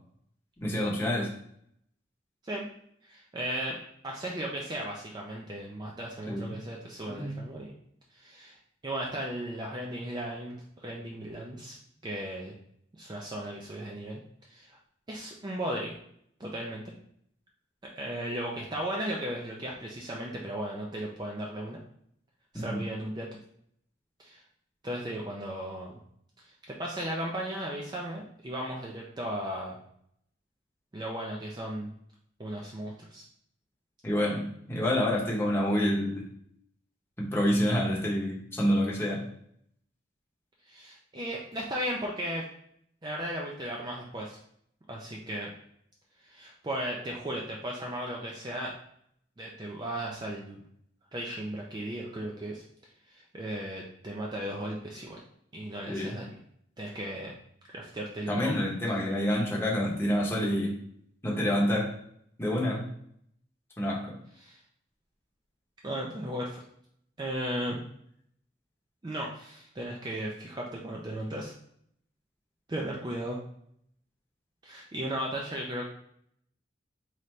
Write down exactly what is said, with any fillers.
Misiones opcionales. Sí. Eh, haces lo que sea, básicamente. Matas al otro que sea, te suben al ferro y... Y bueno, están las Rending Lands, Rending Lands, que es una zona que subes de nivel. Es un bodrio, totalmente. Eh, lo que está bueno es lo que desbloqueas precisamente, pero bueno, no te lo pueden dar de una. Servido en un plato. Entonces te digo, cuando te pases la campaña, avísame y vamos directo a lo bueno que son unos monstruos. Y bueno, igual ahora estoy con una build provisional, estoy usando lo que sea. Y está bien porque la verdad la build te la armas después. Así que, pues te juro, te puedes armar lo que sea. Te vas al Raging Brachidier, creo que es. Eh, te mata de dos golpes igual. Y no le sí. haces daño. Tenés que craftearte. También el tema que hay gancho acá cuando te tiran a sol y no te levantas de una. Es un asco. Ah, tenés huevo. Eh, no, tenés que fijarte cuando te levantas. Tener cuidado. Y una batalla que creo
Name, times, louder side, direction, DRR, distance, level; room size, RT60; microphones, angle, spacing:
voice 1, 0.6-1.3 6.3-6.5 7.0-7.4 22.5-22.8 34.0-36.3 37.2-39.2 55.9-56.2 58.3-60.8 61.2-61.9 62.4-62.9 63.8-64.2 67.7-67.8, equal, 15° left, -4 dB, 0.8 m, -28 dB
voice 2, 3.1-3.8 4.0-7.7 8.2-8.5 8.8-10.5 10.8-11.8 12.0-12.5 13.0-14.2 14.5-14.8 15.1-15.9 16.4-16.8 18.0-21.8 22.5-23.3 24.2-24.4 24.8-26.0 26.8-29.8 30.9-31.9 32.4-33.2 40.7-42.4 43.0-44.4 44.9-45.5 46.3-48.7 49.4-50.6 51.1-52.6 53.1-55.2 55.5-56.3 56.8-57.3 57.7-58.5 64.4-64.6 65.8-66.6 67.2-67.8 69.0-71.5 72.7-73.4 74.6-75.8, right 1 dB, 20° right, -2 dB, 0.4 m, -36 dB
3.2 x 2.6 x 4.2 m, 0.69 s
head